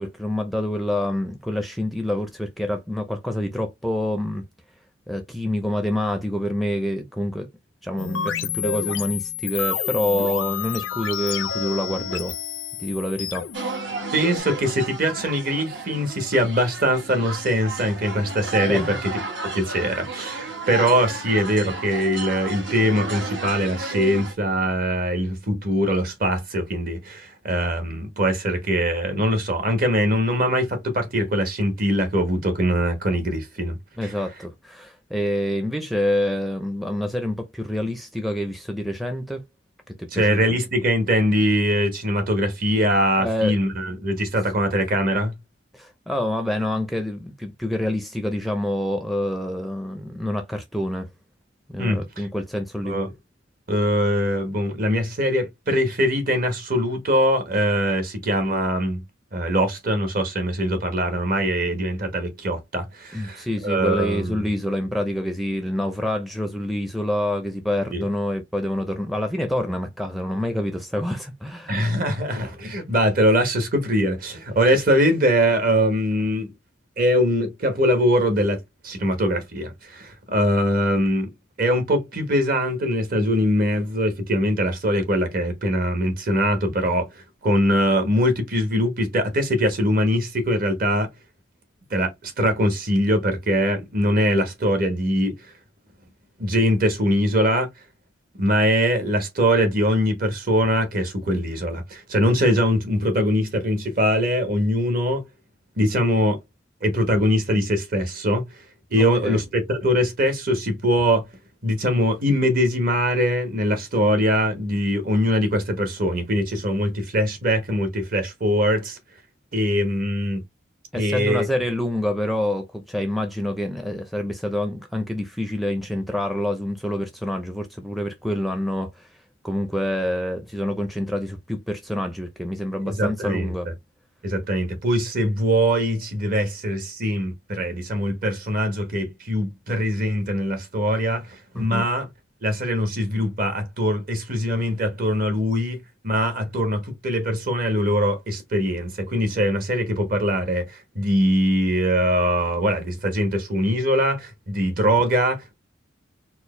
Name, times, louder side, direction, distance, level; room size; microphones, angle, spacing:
voice 1, 0.0-4.4 5.1-7.5 7.8-12.3 12.8-13.5 18.7-19.0 34.0-39.4 40.0-40.4 43.2-43.5 45.7-51.1 51.7-53.0 63.1-71.8 108.9-109.4 120.9-129.1 129.4-133.7 141.5-141.8, left 1 dB, ahead, 0.4 m, -27 dB
sound 1, 8.0-14.4, left 8 dB, 90° left, 0.5 m, -29 dB
sound 2, 13.5-24.3, right 3 dB, 70° right, 1.3 m, -33 dB
voice 2, 14.1-19.1 19.5-34.1 40.1-45.4 51.8-52.3 52.8-53.1 53.7-59.0 59.3-64.4 67.9-68.0 71.7-76.5 77.0-81.3 81.6-87.1 87.4-91.1 91.9-95.3 96.4-97.7 98.3-105.2 105.8-106.4 106.8-108.4 108.9-111.3 111.6-119.0 119.5-120.4 120.9-121.5 132.8-133.5 134.2-142.1 142.4-155.5, equal, 50° right, 1.1 m, -22 dB
4.4 x 2.1 x 3.1 m
head